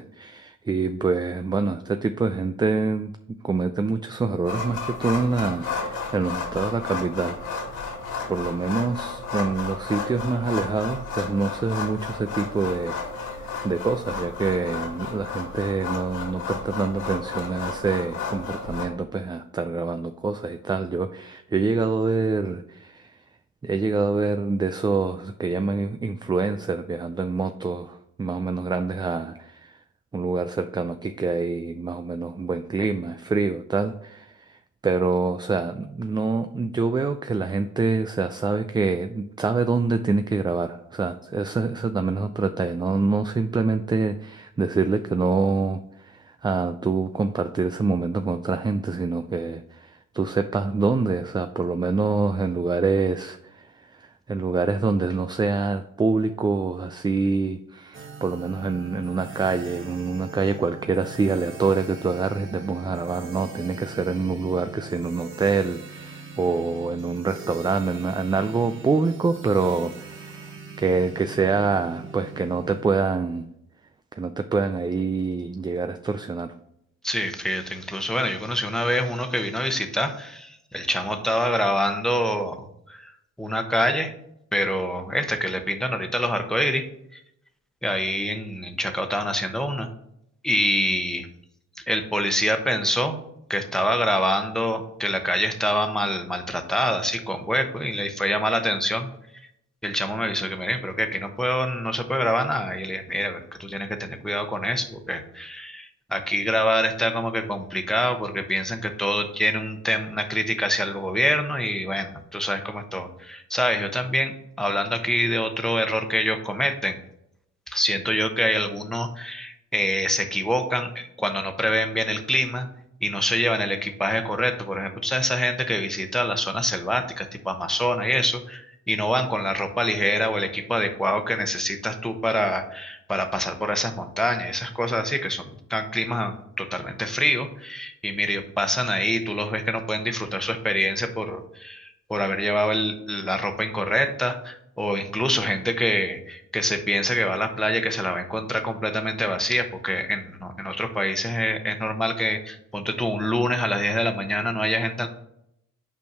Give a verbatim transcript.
Y pues bueno, este tipo de gente comete muchos esos errores más que todo en la, en los estados de la capital. Por lo menos en los sitios más alejados, pues no se ve mucho ese tipo de, de cosas, ya que la gente no, no presta tanta atención a ese comportamiento, pues a estar grabando cosas y tal. Yo, yo he llegado a ver, he llegado a ver de esos que llaman in- influencers viajando en motos más o menos grandes a un lugar cercano aquí que hay más o menos un buen clima, es frío, tal. Pero, o sea, no, yo veo que la gente, o sea, sabe que, sabe dónde tiene que grabar. O sea, ese, ese también es otro detalle. No, no simplemente decirle que no a tú compartir ese momento con otra gente, sino que tú sepas dónde. O sea, por lo menos en lugares, en lugares donde no sea público, así, por lo menos en, en una calle, en una calle cualquiera así aleatoria que tú agarres y te pongas a grabar, no, tiene que ser en un lugar que sea en un hotel o en un restaurante, en, en algo público, pero que, que sea, pues que no te puedan, que no te puedan ahí llegar a extorsionar. Sí, fíjate, incluso, bueno, yo conocí una vez uno que vino a visitar, el chamo estaba grabando una calle, pero esta que le pintan ahorita los arcoíris, y ahí en, en Chacao estaban haciendo una, y el policía pensó que estaba grabando, que la calle estaba mal, maltratada, así, con huecos, y le fue a llamar la atención. Y el chamo me avisó que, mire, pero que aquí no puedo, no se puede grabar nada. Y le dije, mira, que tú tienes que tener cuidado con eso, porque aquí grabar está como que complicado, porque piensan que todo tiene un tem- una crítica hacia el gobierno, y bueno, tú sabes cómo es todo. Sabes, yo también, hablando aquí de otro error que ellos cometen, siento yo que hay algunos eh, se equivocan cuando no prevén bien el clima y no se llevan el equipaje correcto. Por ejemplo, tú sabes esa gente que visita las zonas selváticas, tipo Amazonas y eso, y no van con la ropa ligera o el equipo adecuado que necesitas tú para, para pasar por esas montañas, esas cosas así, que son tan climas totalmente fríos. Y mire, pasan ahí, tú los ves que no pueden disfrutar su experiencia por, por haber llevado el- la ropa incorrecta, o incluso gente que, que se piensa que va a la playa y que se la va a encontrar completamente vacía, porque en, no- en otros países es, es normal que, ponte tú, un lunes a las diez de la mañana no haya gente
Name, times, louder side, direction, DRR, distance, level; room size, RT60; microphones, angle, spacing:
voice 1, 0.0-3.1 3.4-7.4 8.3-23.2 23.6-29.8 30.1-73.5 74.1-76.5, right 4 dB, 15° right, 9 dB, 0.3 m, -26 dB
sound 1, 4.4-18.8, left 4 dB, 90° left, 2.4 m, -32 dB
sound 2, 57.9-72.8, right 4 dB, 40° right, 1.2 m, -41 dB
voice 2, 77.0-83.1 83.4-84.1 84.5-86.9 87.1-87.2 87.8-89.9 90.4-91.3 91.9-93.2 93.5-99.1 99.8-117.0 117.7-122.7 123.0-155.1, equal, ahead, 6 dB, 1.0 m, -25 dB
5.7 x 4.5 x 5.6 m, 0.76 s
cardioid pair, 90°, 30 cm